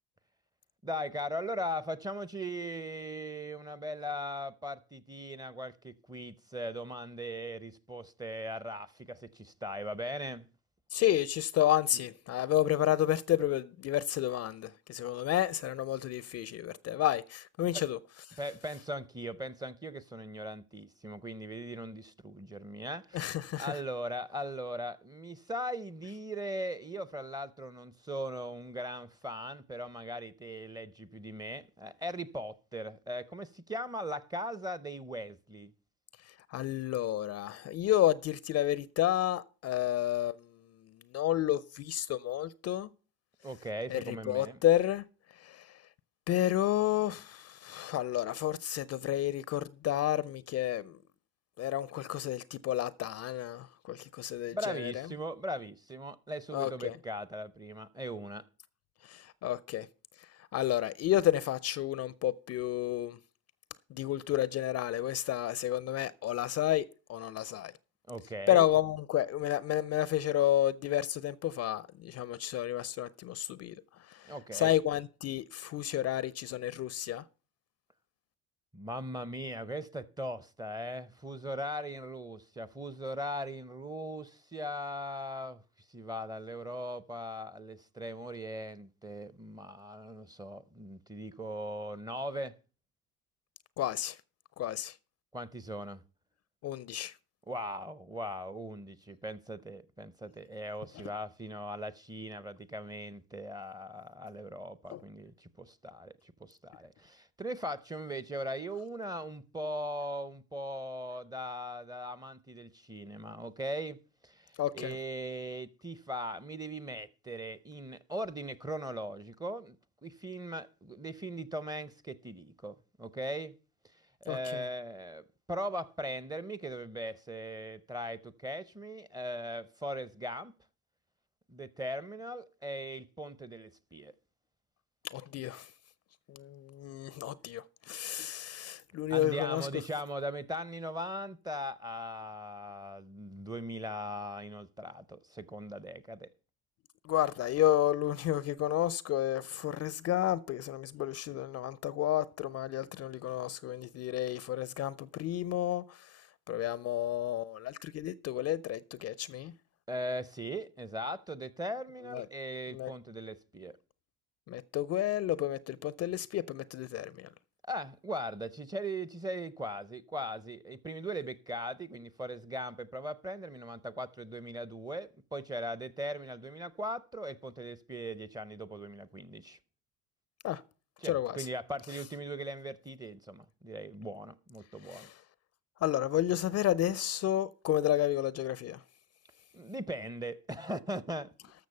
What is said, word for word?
Dai, caro, allora facciamoci una bella partitina, qualche quiz, domande e risposte a raffica, se ci stai, va bene? Sì, ci sto, anzi, avevo preparato per te proprio diverse domande, che secondo me saranno molto difficili per te. Vai, comincia tu. Pe- penso anch'io, penso anch'io che sono ignorantissimo, quindi vedi di non distruggermi, eh? Allora, allora, mi sai dire, io fra l'altro non sono un gran fan, però magari te leggi più di me, eh, Harry Potter, eh, come si chiama la casa dei Weasley? Allora, io a dirti la verità, ehm, non l'ho visto molto, Ok, sei Harry come me. Potter, però, allora, forse dovrei ricordarmi che era un qualcosa del tipo la Tana, qualche cosa del genere. Bravissimo, bravissimo, l'hai subito Ok, beccata la prima, è una. ok. Allora, io te ne faccio una un po' più di cultura generale. Questa, secondo me, o la sai o non la sai. Ok. Però comunque me la, me- me la fecero diverso tempo fa, diciamo, ci sono rimasto un attimo stupito. Ok, Sai quanti fusi orari ci sono in Russia? mamma mia, questa è tosta, eh? Fuso orari in Russia, fuso orari in Russia, si va dall'Europa all'estremo oriente, ma non lo so, mm, ti dico nove? Quasi, quasi. Quanti sono? undici. Wow, wow, undici, pensa te, pensa te, e o si va fino alla Cina praticamente, a- all'Europa, quindi ci può stare, ci può stare. Te ne faccio invece ora io una un po', un po' da, da amanti del cinema, ok? Ok. E ti fa, mi devi mettere in ordine cronologico i film, dei film di Tom Hanks che ti dico, ok? Ok. Eh, prova a prendermi, che dovrebbe essere Try to Catch Me, eh, Forrest Gump, The Terminal e Il Ponte delle Spie. Oddio. Mm, oddio. L'unico che Andiamo, conosco. diciamo, da metà anni novanta a duemila inoltrato, seconda decade. Guarda, io l'unico che conosco è Forrest Gump, che se non mi sbaglio è uscito nel novantaquattro, ma gli altri non li conosco, quindi ti direi Forrest Gump primo. Proviamo l'altro che hai detto, qual è? Try to Catch Me? Eh, sì, esatto, The Terminal Me- e Il me- Ponte delle Spie. Metto quello, poi metto il Ponte delle Spie e poi metto The Terminal. Ah, guarda, ci, c'eri- ci sei quasi, quasi. I primi due li hai beccati, quindi Forrest Gump e Prova a prendermi, novantaquattro e duemiladue. Poi c'era The Terminal duemilaquattro e Il Ponte delle Spie dieci anni dopo duemilaquindici. Ah, c'ero Cioè, quindi quasi. a parte gli ultimi due che li hai invertiti, insomma, direi buono, molto buono. Allora, voglio sapere adesso come te la cavi con la geografia. Dipende.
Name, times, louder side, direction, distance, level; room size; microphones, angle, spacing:
voice 1, 0.8-10.5 17.7-17.8 18.4-23.3 23.6-35.7 43.4-44.6 54.5-58.4 68.1-68.7 74.3-74.7 78.7-85.6 85.9-92.5 95.3-96.0 97.5-114.0 114.2-119.8 120.0-123.5 123.9-130.5 131.5-134.1 139.1-146.3 159.9-163.7 167.7-179.6 181.0-185.1 189.5-191.3, equal, 10° right, 0.6 m, -39 dB
voice 2, 10.9-18.0 18.3-18.4 23.1-23.8 36.2-40.5 41.1-42.9 43.9-45.0 45.3-45.8 46.3-51.0 51.6-55.1 56.5-57.0 59.0-59.9 60.2-63.2 63.9-67.7 68.5-73.8 74.1-77.2 93.8-94.2 94.6-95.0 96.6-97.1 104.9-105.0 114.6-115.0 124.3-124.7 135.0-135.7 136.3-139.7 147.0-159.5 162.1-162.3 162.7-162.9 164.5-167.3 180.4-180.6 181.0-181.4 184.8-185.1 185.8-188.8, left 13 dB, 35° left, 0.4 m, -31 dB
13.5 x 6.4 x 5.4 m
hypercardioid pair, 75°, 43 cm